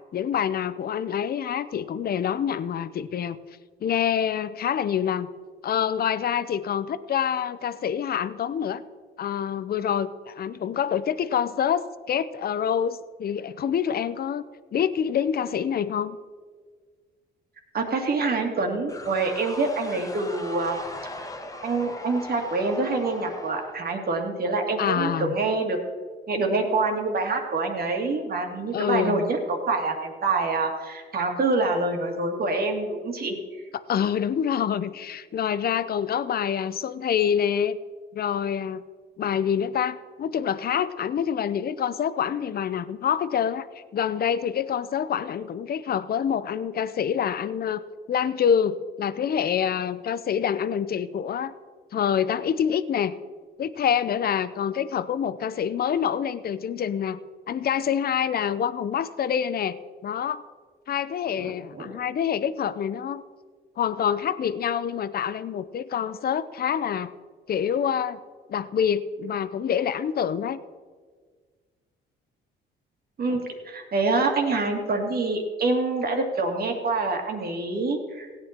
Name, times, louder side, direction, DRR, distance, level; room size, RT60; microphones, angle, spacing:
voice 1, 0.1-3.4 3.8-5.3 5.6-8.8 9.2-14.4 14.7-16.2 24.8-25.3 28.7-29.2 33.7-37.8 38.1-38.8 39.2-43.7 43.9-47.8 48.1-51.5 51.9-53.1 53.6-57.2 57.5-59.8 60.0-60.4 60.9-63.2 63.8-67.1 67.5-68.2 68.5-70.6, left 8 dB, 50° left, 15 dB, 0.7 m, -26 dB
voice 2, 17.7-20.8 21.2-21.3 21.6-25.8 26.3-33.3 61.4-61.5 73.2-73.4 73.6-78.3, right 3 dB, 50° right, 3 dB, 2.5 m, -26 dB
sound 1, 18.9-24.6, left 2 dB, 15° left, 1.2 m, -40 dB
16.5 x 9.5 x 4.4 m, 1.5 s
cardioid pair, 90°, 20 cm